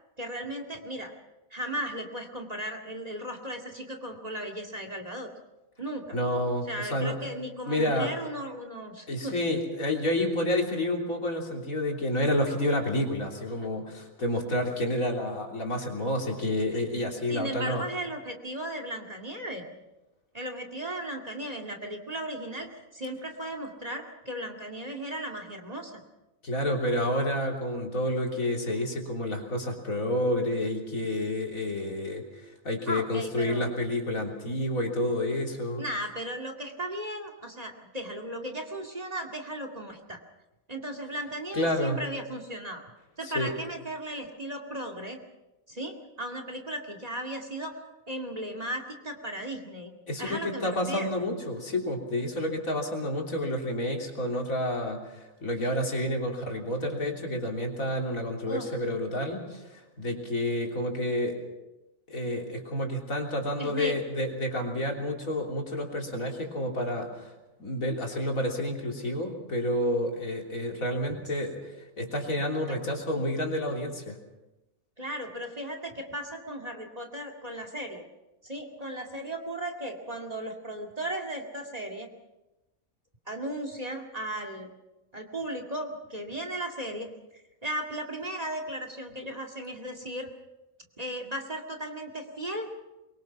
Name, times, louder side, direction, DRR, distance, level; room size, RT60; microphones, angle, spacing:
voice 1, 0.2-1.1 1.5-5.3 5.8-6.2 6.7-9.4 17.3-19.6 20.3-26.0 32.9-33.7 35.8-40.2 40.7-42.8 43.2-45.2 45.7-49.9 50.2-51.2 58.4-58.7 63.6-63.9 71.1-71.2 72.7-72.9 75.0-78.0 78.4-82.1 83.3-84.7 85.1-90.3 91.0-92.7, right 1 dB, 30° right, 4 dB, 2.3 m, -36 dB
voice 2, 6.1-7.3 7.7-8.1 9.1-17.8 26.4-35.8 41.5-42.0 43.2-43.5 50.1-61.4 62.1-67.3 67.6-74.2, left 1 dB, 80° left, 0 dB, 3.8 m, -29 dB
23.0 x 23.0 x 5.8 m, 1.0 s
omnidirectional pair, 1.4 m